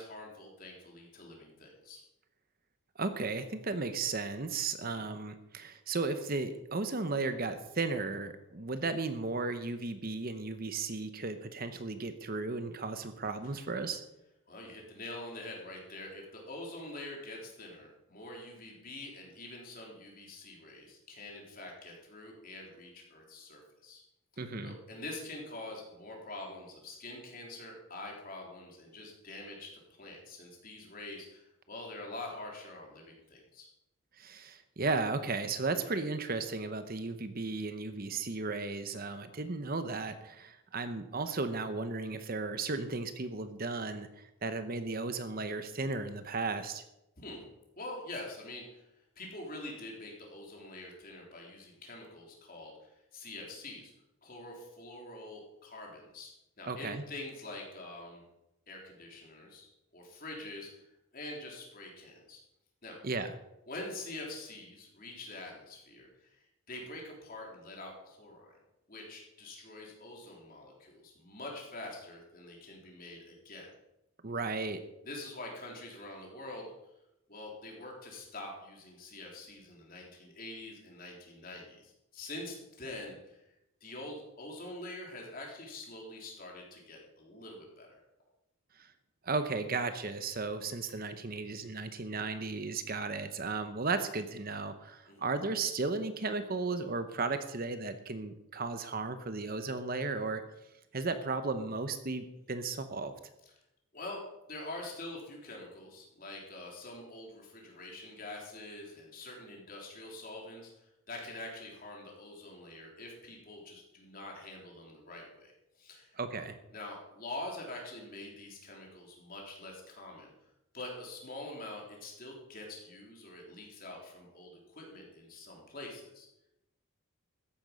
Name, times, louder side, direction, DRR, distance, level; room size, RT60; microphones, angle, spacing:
voice 1, 0.0-2.0 4.8-5.0 14.5-24.0 24.6-29.7 30.0-33.7 39.3-39.5 47.2-47.5 47.8-48.8 49.2-53.9 54.2-56.3 56.6-58.2 58.7-59.7 59.9-60.9 61.1-62.4 62.8-63.0 63.7-68.6 68.9-73.7 75.0-76.7 77.3-83.4 83.8-88.0 95.1-95.3 103.9-104.2 104.5-116.2 116.7-120.3 120.7-126.3, left 2 dB, 40° left, -1 dB, 3.7 m, -45 dB
voice 2, 3.0-14.0 24.4-24.7 34.2-46.8 56.6-57.0 63.0-63.3 74.2-74.8 88.7-88.9 89.2-100.4 100.9-103.1 116.1-116.6, right 3 dB, 40° right, 10 dB, 0.9 m, -35 dB
14.0 x 10.5 x 5.3 m, 0.88 s
head